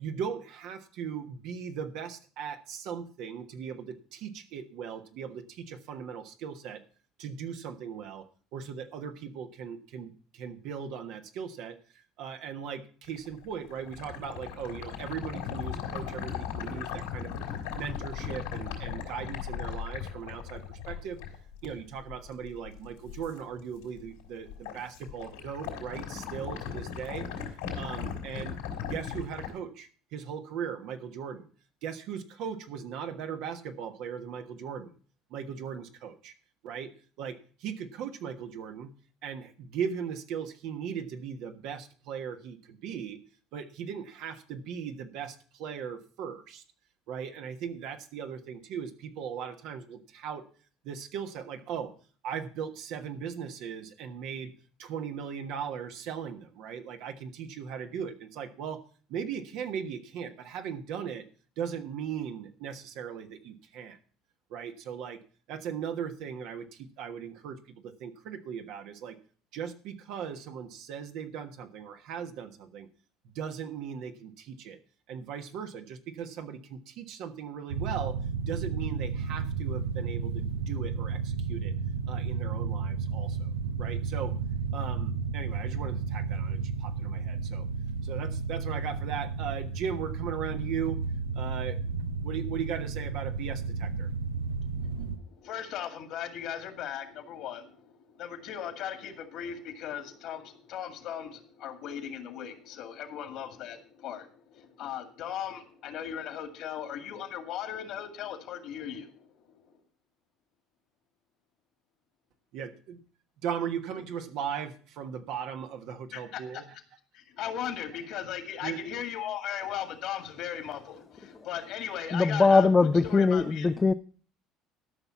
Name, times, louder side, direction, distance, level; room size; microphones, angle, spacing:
voice 1, 0.0-6.8 7.2-8.3 8.5-11.8 12.2-17.3 17.7-21.2 21.6-27.3 27.8-31.5 31.8-34.9 35.3-36.3 36.6-36.9 37.2-38.9 39.2-43.2 43.5-46.6 47.1-50.4 50.8-51.9 52.2-54.5 54.8-58.8 59.1-61.2 61.6-64.0 64.5-65.2 65.5-69.2 69.5-72.9 73.3-74.8 75.1-78.2 78.5-81.7 82.1-83.5 83.8-84.3 84.7-87.7 88.0-91.0 91.3-91.8 92.2-94.1 112.5-113.0 113.4-116.7 118.6-118.8, right 7 dB, 70° right, 1.4 m, -38 dB
sound 1, 13.0-23.4 23.7-24.2 24.5-29.5, left 8 dB, 85° left, 3.3 m, -38 dB
sound 2, 77.7-95.2, right 5 dB, 85° right, 0.9 m, -32 dB
voice 2, 94.8-109.8 116.1-116.6 117.1-122.7 123.0-123.7, left 9 dB, 65° left, 2.1 m, -38 dB
voice 3, 122.1-123.9, left 4 dB, 25° left, 0.5 m, -21 dB
13.0 x 5.9 x 7.0 m
hypercardioid pair, 75°, 0 cm